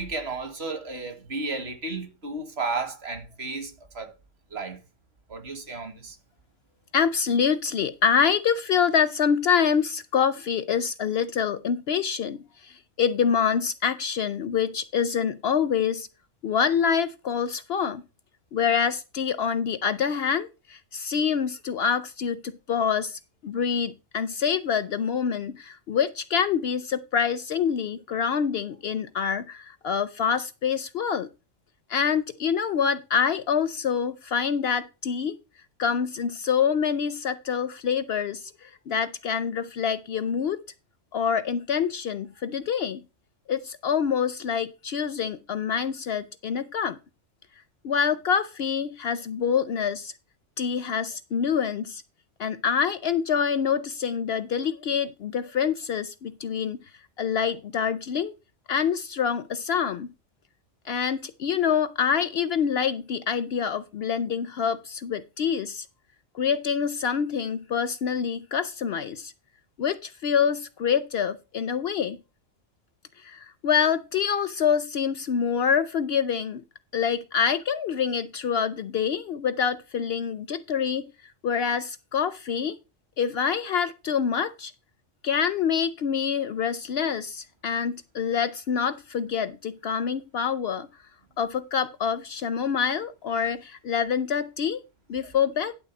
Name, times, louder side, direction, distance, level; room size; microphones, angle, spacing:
voice 1, 0.0-4.1 4.5-4.8 5.3-6.1, right 3 dB, 55° right, 1.7 m, -33 dB
voice 2, 6.9-16.1 16.4-18.0 18.5-31.3 31.9-35.3 35.8-40.6 41.1-43.0 43.5-47.0 47.8-50.1 50.6-52.0 52.4-56.8 57.2-58.3 58.7-60.1 60.8-65.9 66.3-69.3 69.8-72.2 73.2-76.6 76.9-81.1 81.4-82.8 83.2-84.7 85.2-90.9 91.4-94.8 95.1-95.7, left 7 dB, 60° left, 0.7 m, -26 dB
11.0 x 3.8 x 7.0 m
omnidirectional pair, 1.3 m